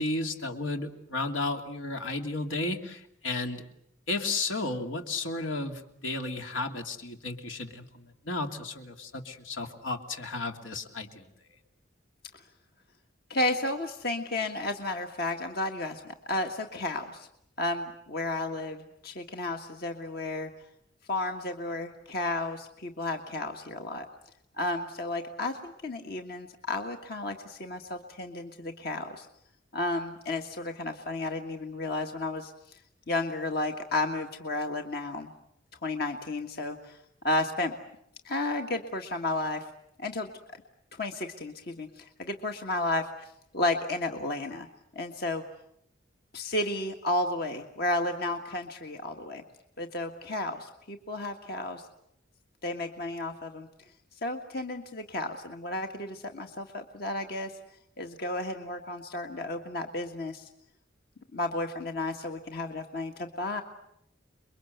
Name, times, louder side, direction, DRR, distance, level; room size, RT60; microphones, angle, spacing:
voice 1, 0.0-3.6 4.1-7.8 8.2-11.2, left 2 dB, 80° left, 4 dB, 2.9 m, -33 dB
voice 2, 13.3-17.3 17.6-20.5 21.1-24.1 24.6-29.3 29.7-32.8 33.1-35.3 35.8-37.0 37.2-37.7 38.2-39.7 40.0-40.3 41.0-44.7 44.9-45.4 46.3-49.4 49.8-51.9 52.6-53.7 54.2-57.5 58.0-60.5 61.3-63.6, left 2 dB, 50° left, 4 dB, 1.7 m, -32 dB
29.5 x 22.5 x 8.0 m, 0.74 s
head